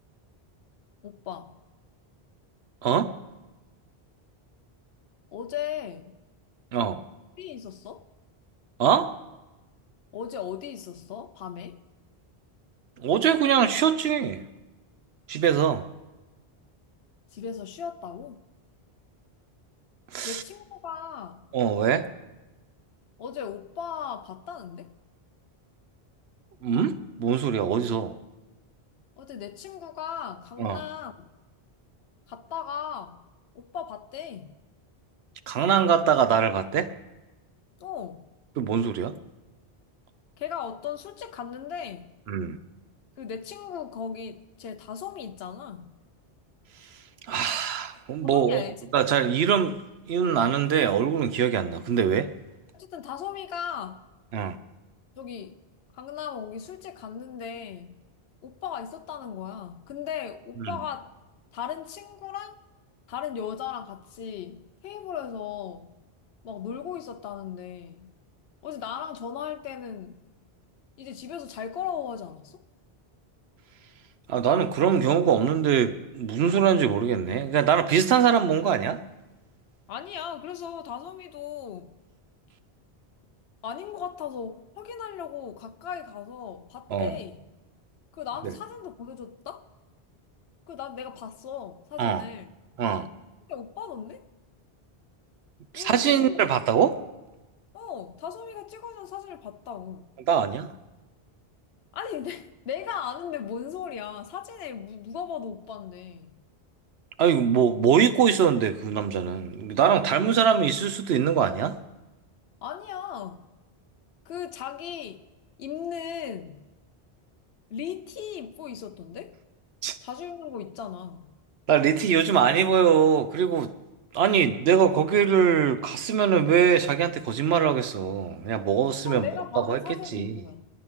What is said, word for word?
오빠, 어? 어제 어? 어디 있었어? 어? 어제 어디 있었어? 밤에? 어제 그냥 쉬었지. 집에서. 집에서 쉬었다고? 내 친구가 어, 왜? 어제 오빠 봤다는데? 음? 뭔 소리야? 어디서? 어제 내 친구가 어. 강남 갔다가 오빠 봤대. 강남 갔다가 나를 봤대? 어, 그 뭔 소리야? 걔가 어떤 술집 갔는데 음. 그 내 친구 거기 제 다솜이 있잖아. 다솜이 뭐, 알지? 나 잘 이름, 이름 나는데 얼굴은 기억이 안 나. 근데 왜? 어쨌든 다솜이가 어. 저기 강남 거기 술집 갔는데 오빠가 있었다는 거야. 근데 음. 오빠가 다른 친구랑 다른 여자랑 같이 테이블에서 막 놀고 있었다는데 어제 나랑 전화할 때는 이제 집에서 잘 거라고 하지 않았어? 아, 나는 그런 경우가 없는데 무슨 소리 하는지 모르겠네. 그냥 나랑 비슷한 사람 본 거 아니야? 아니야. 그래서 다솜이도 아닌 것 같아서 확인하려고 가까이 가서 어. 봤대. 그 나한테 네. 사진도 보내줬다? 그 난 내가 봤어 어. 사진을. 어. 근데 오빠던데? 응, 사진을 다솜이. 봤다고? 어, 다솜이가 찍어준 사진을 봤다고. 나 아니야? 아니, 내, 내가 아는데 뭔 소리야. 사진에 무- 누가 봐도 오빠인데. 아니, 뭐, 뭐 입고 있었는데, 그 남자는. 나랑 닮은 사람이 있을 수도 있는 거 아니야? 아니야. 그 자기 입는 리티 입고 있었던데? 자주 입는 거 있잖아. 나 리티 요즘 안 입어요. 그리고, 아니, 내가 거기를 갔으면은 왜 자기한테 거짓말을 하겠어. 그냥 어, 먹었으면 내가 먹었다고 봤던 했겠지. 사진이니까.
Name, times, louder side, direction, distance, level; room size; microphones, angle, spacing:
voice 1, 1.0-1.6 5.3-6.2 7.4-8.1 10.1-11.9 17.3-18.4 20.2-21.5 23.2-25.0 29.2-31.1 32.3-33.2 33.5-34.5 37.8-38.3 40.4-42.1 43.2-46.0 48.2-48.8 52.7-54.0 55.2-55.6 55.9-58.0 58.4-61.1 61.5-62.6 63.1-66.0 66.4-68.1 68.6-70.2 71.0-72.6 79.9-82.0 83.6-87.4 88.1-89.7 90.7-92.5 93.5-94.3 95.7-96.4 97.7-100.1 101.9-106.3 112.6-113.5 114.3-115.3 115.6-116.6 117.7-119.4 120.0-121.3 129.0-130.7, left 8 dB, 75° left, 0.9 m, -37 dB
voice 2, 2.8-3.1 6.7-7.0 8.8-9.2 13.0-14.4 15.3-15.9 20.1-20.4 21.5-22.1 26.6-28.1 30.6-30.8 35.5-36.9 38.6-39.2 42.3-42.6 47.3-48.6 48.9-49.8 50.1-52.3 54.3-54.6 60.6-60.8 74.3-79.0 86.9-87.1 92.0-92.2 92.8-93.1 95.7-97.0 100.3-100.7 107.2-111.8 119.8-120.0 121.7-123.7 124.1-129.3 129.6-129.8 130.1-130.4, right 8 dB, 75° right, 1.0 m, -23 dB
27.0 x 9.6 x 3.6 m
omnidirectional pair, 1.1 m